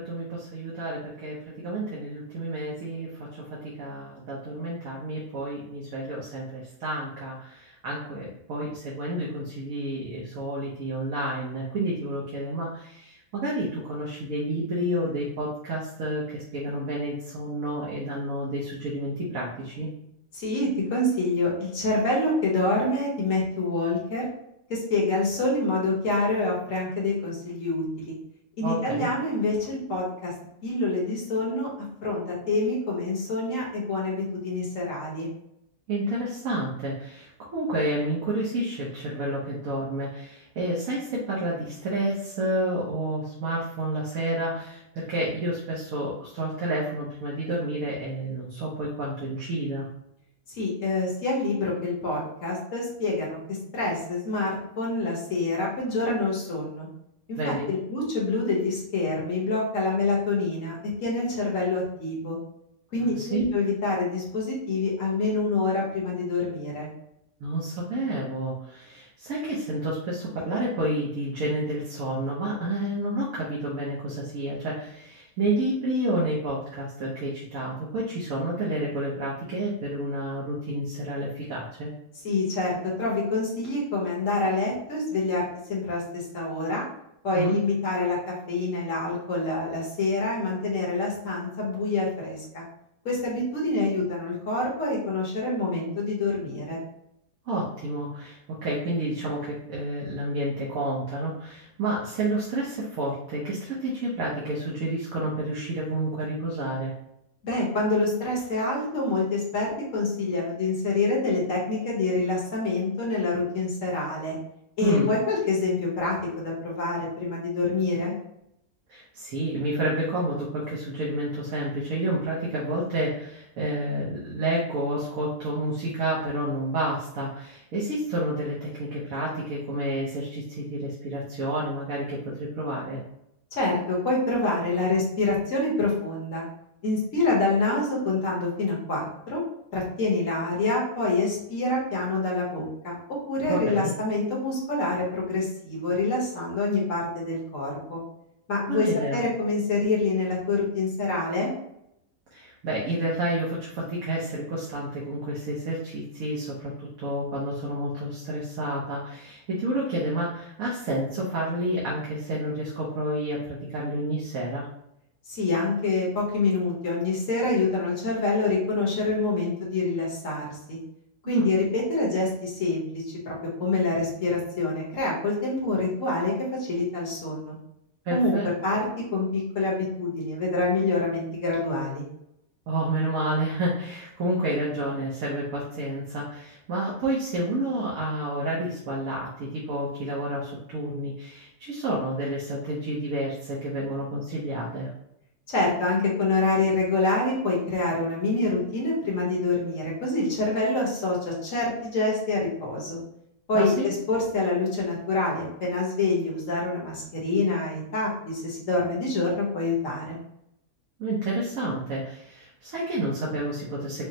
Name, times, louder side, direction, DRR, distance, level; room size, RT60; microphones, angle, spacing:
voice 1, 0.0-19.9 28.6-29.1 35.9-49.9 57.4-57.7 63.0-63.4 67.4-81.9 87.3-87.6 97.5-106.9 114.8-115.1 118.9-133.0 143.4-143.9 148.7-149.2 152.3-164.7 171.2-171.4 178.0-178.5 182.7-194.9 203.5-203.9 211.0-214.0, right 1 dB, 70° right, -5 dB, 1.2 m, -30 dB
voice 2, 20.3-24.2 24.7-28.1 28.6-30.3 30.6-31.7 32.0-35.3 50.6-53.4 53.7-56.9 57.3-60.7 61.0-62.4 62.9-66.9 82.2-86.8 87.2-92.6 93.0-96.8 107.4-114.4 114.8-118.1 133.5-136.4 136.8-139.4 139.7-143.0 143.3-148.0 148.5-151.5 165.3-170.8 171.3-173.3 173.6-176.3 176.6-177.5 178.1-178.8 179.1-182.0 195.5-203.0 203.5-210.2, left 3 dB, 60° left, -3 dB, 1.5 m, -26 dB
5.2 x 2.1 x 2.8 m, 0.78 s
omnidirectional pair, 1.5 m